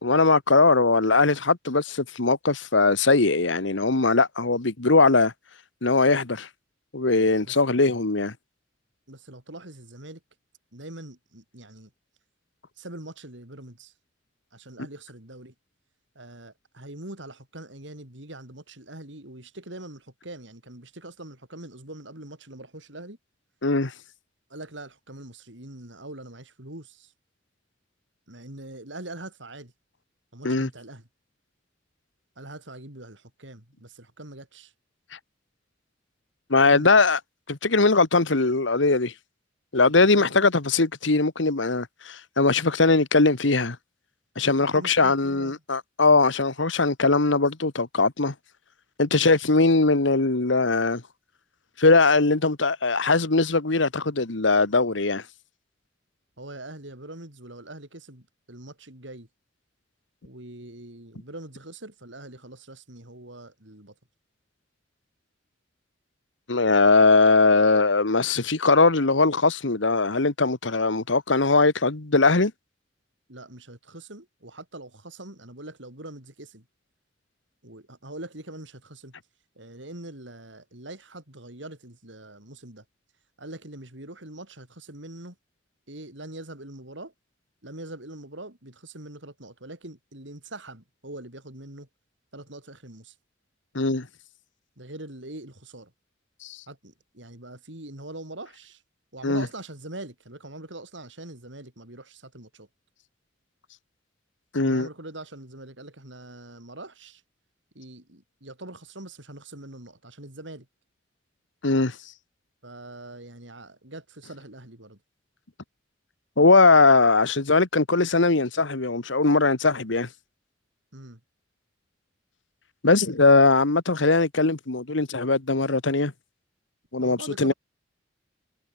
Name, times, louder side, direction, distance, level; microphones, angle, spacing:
voice 1, 0.0-5.3 5.8-6.5 6.9-8.3 23.6-23.9 30.4-30.7 35.1-35.2 36.5-37.2 37.5-39.1 39.7-43.8 44.3-48.3 49.0-51.0 51.8-55.2 66.5-72.5 93.7-94.1 96.4-96.6 99.2-99.4 104.5-104.9 111.6-112.0 116.4-120.1 122.8-126.1 126.9-127.5, left 3 dB, 80° left, 1.6 m, -20 dB
voice 2, 9.1-10.2 10.7-11.9 12.8-13.9 14.5-15.5 16.1-23.2 24.5-27.1 28.3-29.7 30.3-31.1 32.4-34.7 36.6-36.9 39.8-40.5 44.6-45.6 49.1-49.3 56.4-59.3 60.2-63.9 73.3-76.7 77.6-79.2 79.6-82.8 83.4-85.4 85.9-87.1 87.6-91.9 92.3-93.2 94.8-95.9 96.7-98.8 99.1-102.7 104.6-107.2 107.7-110.7 112.6-115.0 120.9-121.2 127.0-127.5, right 1 dB, 75° right, 6.0 m, -43 dB
head